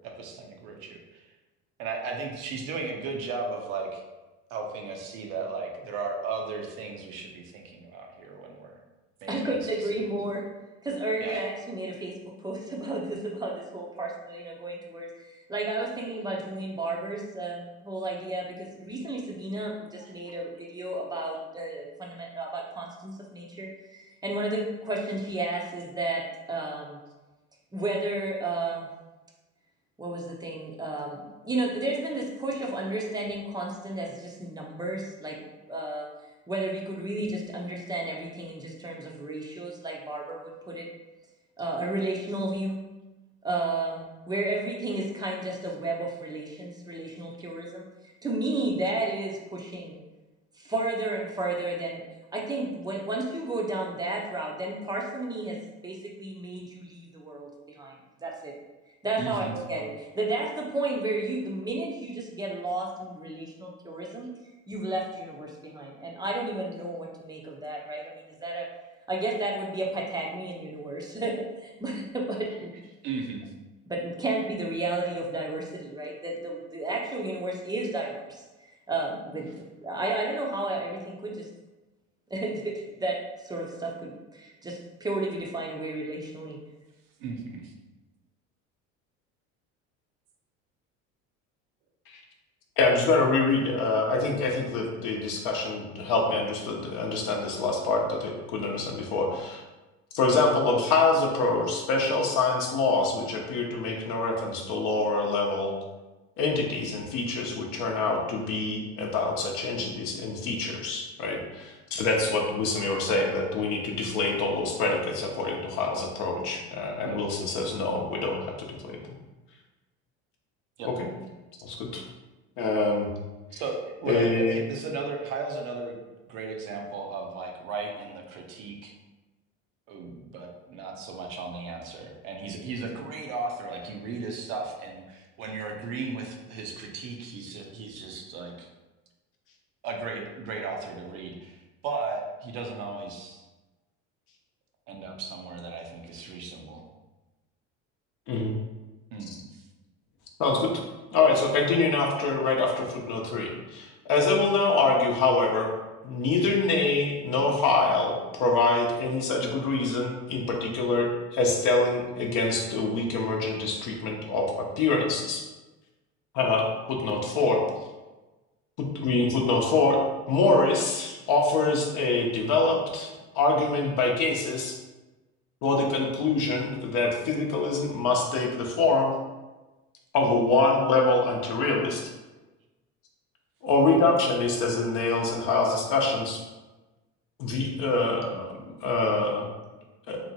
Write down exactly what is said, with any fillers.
epistemic virtue. And I, I think she's doing a good job of like helping us see that like there are other things we should be thinking about here when we're I couldn't agree more, because Ernie yeah. actually made a Facebook post about this, about this whole person, you know, going towards, like I was thinking about Julian Barber's um, whole idea, because recently Sabina just made a video about the fundamental, about constants of nature, and one of the questions she asked is that um, whether, uh, what was the thing, um, you know, there's been this push of understanding constant as just numbers, like uh, whether we could really just understand everything in just terms of ratios, like Barber would put it, uh, a relational view, uh, where everything is kind of just a web of relations, relational purism. To me, that is pushing further and further than, I think when once you go down that route, then parsimony has basically made you leave the world behind. That's it. That's how I look at it. That that's the point where you, the minute you just get lost in relational purism, you've left universe behind. And I don't even know what to make of that, right? I mean, is that a, I guess that would be a Pythagorean universe. but, but, mm-hmm. but it can't be the reality of diversity, right? That the, the actual universe is diverse. Uh, with, I, I don't know how everything could just, that sort of stuff could just purely be defined away relationally. Mm-hmm. Yeah, I'm just going to reread. Uh, I think I think the, the discussion helped me understood, understand this last part that I couldn't understand before. For example, on Heil's approach, special science laws, which appear to make no reference to lower level entities and features, would turn out to be about such entities and features, right? So that's what Wissam you were saying, that we need to deflate all those predicates according to Heil's approach. Uh, and Wilson says, no, we don't have to deflate them. Yep. Okay, sounds good. Um, so well, uh, this is another, Heil's another great example of like right in the critique, but not so much on the answer. And he's he's a great author. Like you read his stuff, and when you're agreeing with his critique, he's just, he's just like a great great author to read. But he doesn't always end up somewhere that I think is reasonable. Mm-hmm. Mm. Sounds good. All right, so continuing after, right after footnote three. As I will now argue, however, neither Ney nor Heil provide any such good reason, in particular, as telling against the weak emergentist treatment of appearances. Uh, footnote four. Put, reading footnote four, Morris offers a developed argument by cases for the conclusion that physicalism must take the form of a one-level anti-realist or reductionist, as in Nail's and Heil's discussions, the, uh, uh,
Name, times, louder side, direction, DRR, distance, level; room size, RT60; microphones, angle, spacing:
voice 1, 0.0-1.3 1.8-4.0 4.5-8.7 9.2-9.9 11.2-11.4 20.0-20.3 37.7-37.8 59.2-59.6 73.0-73.5 87.2-87.7 117.0-117.2 120.8-120.9 123.6-126.0 126.3-128.9 129.9-138.7 139.8-143.5 144.9-146.9 149.1-149.6, right 4 dB, 70° right, 2 dB, 0.6 m, -36 dB
voice 2, 9.3-10.4 10.8-27.0 27.7-28.9 30.0-35.4 35.7-36.1 36.5-40.9 41.6-42.8 43.4-47.8 48.2-50.0 50.6-52.0 52.3-55.6 55.8-57.9 58.2-58.5 59.0-64.3 64.7-68.7 69.1-72.8 73.9-78.4 78.9-81.5 82.3-86.6, right 2 dB, 10° right, -1 dB, 0.5 m, -32 dB
voice 3, 92.8-99.6 100.1-105.7 106.4-119.0 120.8-121.1 121.6-122.0 122.6-123.1 124.1-124.6 148.3-148.6 150.4-150.7 151.1-155.7 156.0-165.4 166.3-167.6 168.8-174.8 175.6-179.1 180.1-182.1 183.6-186.4 187.4-189.5 190.1-190.2, left 3 dB, 60° left, 1 dB, 0.7 m, -25 dB
2.8 x 2.1 x 2.7 m, 1.1 s
hypercardioid pair, 80°, 36 cm